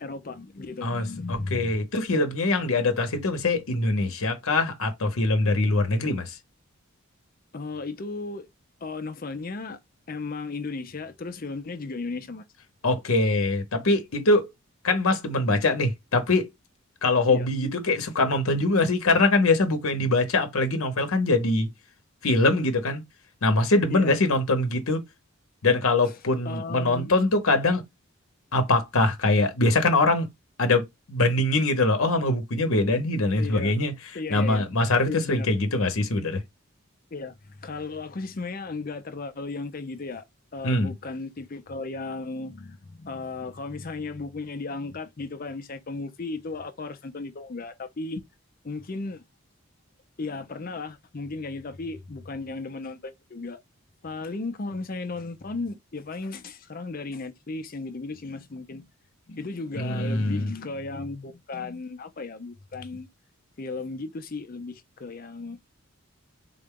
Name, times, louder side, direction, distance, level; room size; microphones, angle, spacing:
voice 1, 0.0-1.8 7.5-8.5 8.8-9.8 10.1-12.4 17.3-17.5 23.9-24.2 26.0-26.2 26.4-27.1 33.4-33.7 34.1-34.7 35.1-35.5 37.1-40.2 40.5-48.2 48.6-49.2 50.2-53.6 54.0-58.9 59.3-63.1 63.6-65.6, left 3 dB, 40° left, 0.5 m, -35 dB
voice 2, 0.8-6.3 12.8-14.5 14.8-16.5 17.0-21.7 22.2-23.0 23.4-25.0 25.6-27.8 28.5-30.3 30.6-33.9 34.3-36.4 40.6-40.9 59.8-60.5, left 2 dB, 70° left, 0.8 m, -23 dB
3.8 x 2.2 x 3.6 m
head